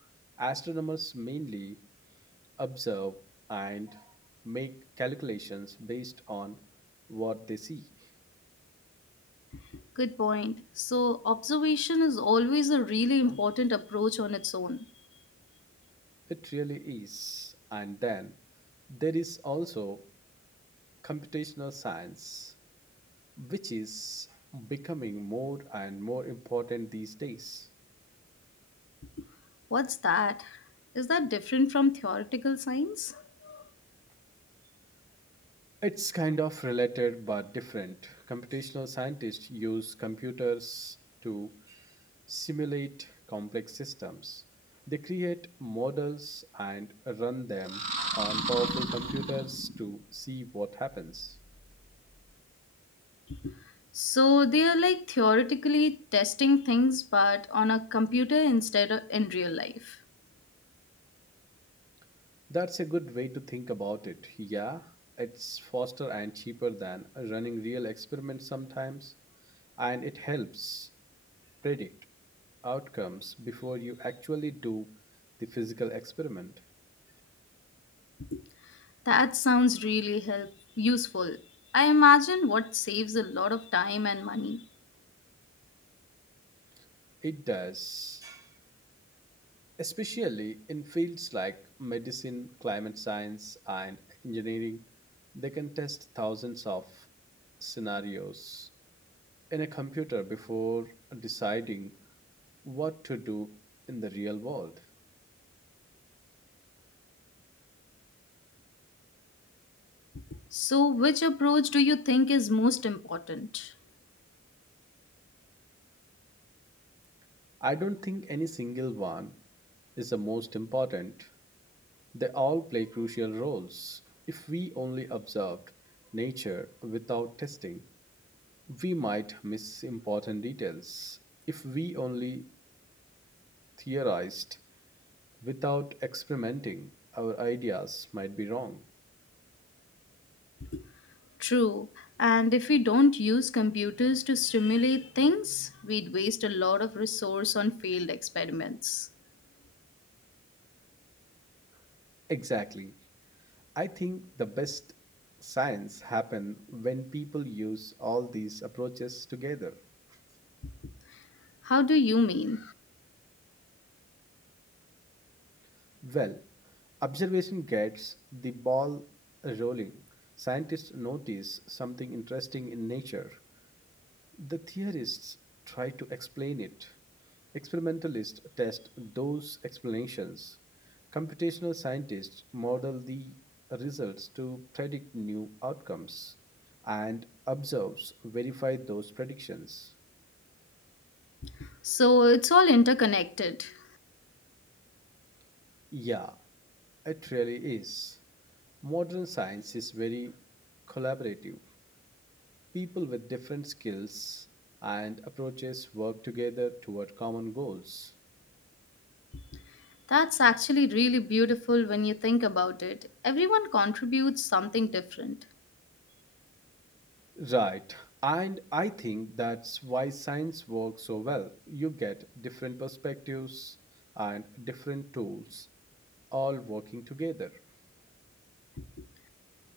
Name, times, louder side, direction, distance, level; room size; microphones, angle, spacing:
voice 1, 0.4-1.7 2.6-3.2 3.5-4.1 4.4-6.6 7.1-7.8 16.3-18.3 18.9-20.0 21.0-22.5 23.4-24.3 24.5-27.7 35.8-41.0 41.2-41.9 42.3-44.4 44.9-47.8 48.1-51.4 62.5-64.9 65.2-69.1 69.8-70.9 71.6-71.9 72.6-74.9 75.4-76.5 87.2-88.5 89.8-94.8 95.3-97.0 97.6-98.7 99.5-101.9 102.6-103.5 103.9-104.7 117.6-119.4 120.0-121.3 122.1-124.0 124.3-125.6 126.1-127.8 128.7-131.2 131.5-132.5 133.8-134.4 135.4-138.8 152.3-152.9 153.8-154.8 155.4-159.7 166.0-166.4 167.0-169.0 169.4-170.0 170.4-173.4 174.4-175.4 175.7-176.9 177.5-180.6 181.1-183.3 183.7-186.3 186.8-189.9 195.9-196.3 197.0-198.2 198.8-200.4 200.9-201.6 202.7-204.5 204.8-208.1 217.4-223.7 224.2-225.7 226.3-227.6, right 1 dB, 20° right, 0.9 m, -35 dB
voice 2, 10.0-14.8 29.7-30.5 30.9-33.6 53.4-53.5 53.9-60.0 78.3-78.4 79.1-80.5 80.8-81.4 81.7-84.6 110.5-113.7 140.7-140.8 141.4-149.1 161.6-162.6 191.8-193.7 210.1-213.0 213.2-215.4, left 4 dB, 65° left, 0.8 m, -26 dB
sound 1, 47.6-49.9, right 2 dB, 40° right, 3.8 m, -33 dB
27.5 x 12.0 x 2.5 m
head